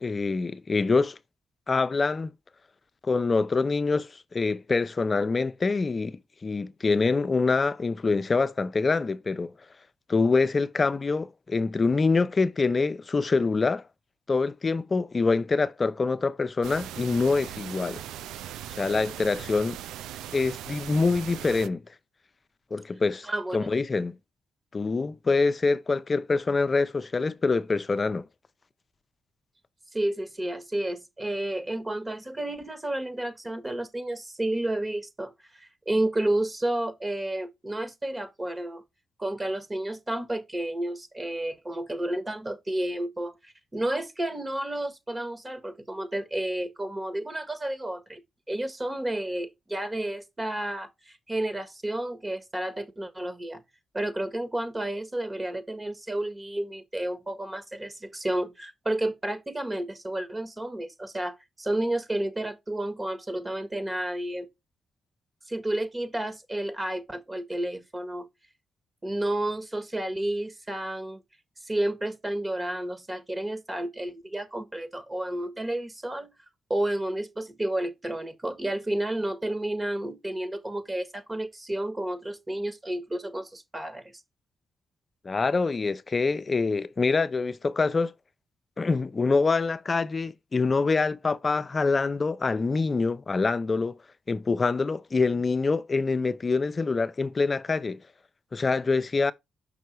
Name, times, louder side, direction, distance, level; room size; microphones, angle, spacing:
voice 1, 0.0-1.2 1.7-2.3 3.0-9.5 10.1-13.8 14.3-18.0 18.8-19.8 20.3-21.8 22.7-23.3 23.5-24.2 24.7-28.3 85.2-88.1 88.8-94.0 94.3-98.0 98.5-99.3, left 4 dB, 40° left, 0.6 m, -25 dB
Pink Noise, 16.6-21.7, right 12 dB, 85° right, 0.3 m, -39 dB
voice 2, 23.2-23.7 29.9-35.3 35.6-38.8 39.2-48.2 48.5-53.6 53.9-64.5 65.5-68.3 69.0-71.2 71.6-76.3 76.7-84.1, right 1 dB, 25° right, 1.5 m, -31 dB
6.0 x 5.5 x 4.7 m
supercardioid pair, 60°, 0 cm